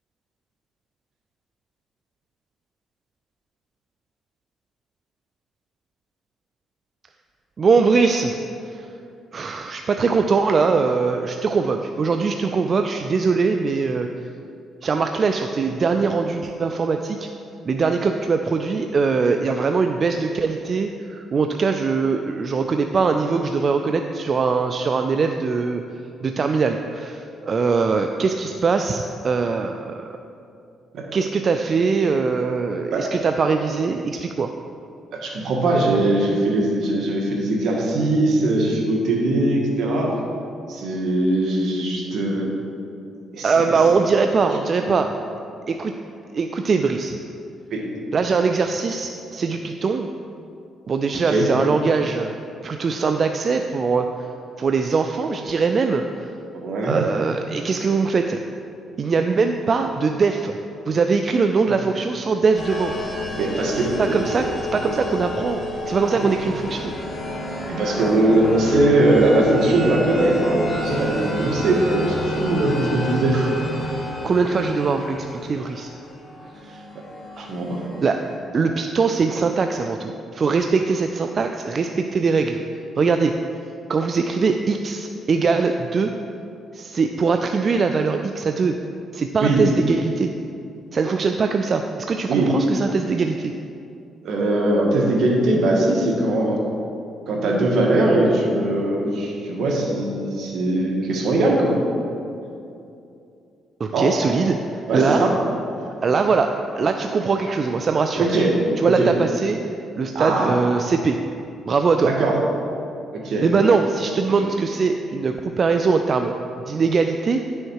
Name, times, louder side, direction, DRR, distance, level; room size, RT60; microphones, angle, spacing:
voice 1, 7.6-8.4 8.7-8.9 9.3-14.1 14.8-17.3 17.6-25.8 26.2-30.0 31.1-34.5 43.4-45.1 45.7-46.0 46.3-47.2 48.1-50.1 50.9-52.3 52.6-54.1 54.6-56.3 56.8-58.4 59.0-60.6 60.9-62.9 64.0-66.9 73.3-73.9 74.2-75.9 76.6-76.8 77.4-77.6 78.0-78.2 78.5-82.6 83.0-83.3 83.9-86.1 86.7-88.8 89.1-90.3 90.9-93.5 103.8-105.3 106.0-108.3 108.8-109.6 110.0-111.2 111.7-112.1 113.4-116.4 116.7-117.4, right 4 dB, 45° right, 6 dB, 0.4 m, -21 dB
voice 2, 35.1-40.2 40.7-42.5 43.3-43.8 47.7-47.8 51.3-51.5 56.5-57.0 63.4-64.5 66.1-66.6 67.7-73.4 77.4-77.8 89.4-89.6 92.3-92.5 94.2-96.6 97.3-101.8 103.9-104.1 104.9-105.3 108.2-108.6 108.8-109.1 110.1-110.5 112.0-112.4 113.2-113.4 114.3-114.4, right 2 dB, 70° right, -1 dB, 1.7 m, -20 dB
sound 1, 62.6-78.4, equal, 30° left, 1.7 m, -30 dB
10.0 x 6.4 x 4.8 m, 2.6 s
cardioid pair, 90°, 0 cm